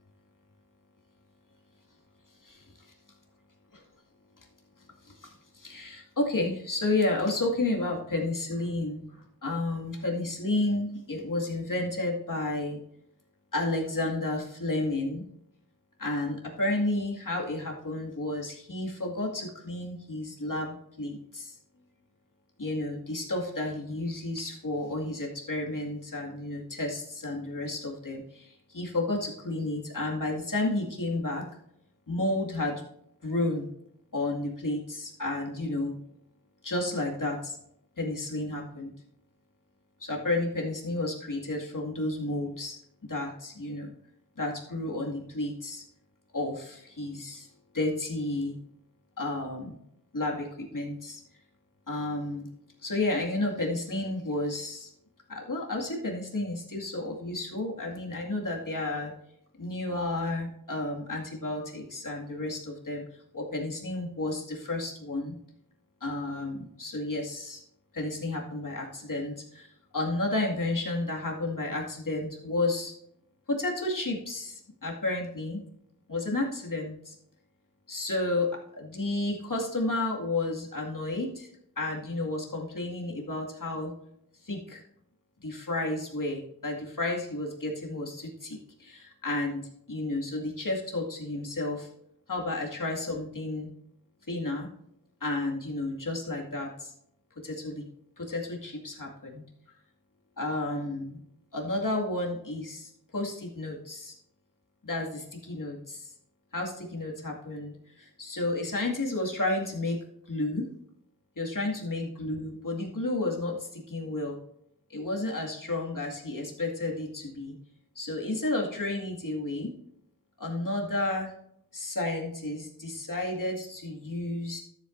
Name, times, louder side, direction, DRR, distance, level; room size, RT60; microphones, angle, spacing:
voice 1, 5.0-12.8 13.5-15.2 16.0-21.6 22.6-31.4 32.1-32.8 33.2-33.7 34.1-36.0 36.6-37.5 38.0-38.9 40.0-42.8 43.1-43.9 44.4-45.8 46.3-47.5 47.7-48.6 49.2-49.8 50.1-51.2 51.9-52.5 52.8-54.9 55.3-59.1 59.6-63.0 63.3-65.4 66.0-67.6 67.9-72.9 73.5-75.6 76.1-77.1 77.9-81.5 81.8-83.9 84.4-84.8 85.4-89.6 89.9-91.9 92.3-93.7 94.3-94.7 95.2-96.9 97.4-97.8 98.2-99.4 100.4-101.2 101.5-104.1 104.8-106.1 106.5-110.7 111.4-114.4 114.9-117.5 118.0-119.7 120.4-121.3 121.7-124.6, left 2 dB, 50° left, -1 dB, 2.2 m, -32 dB
13.0 x 8.0 x 2.6 m, 0.75 s
wide cardioid pair, 50°, 39 cm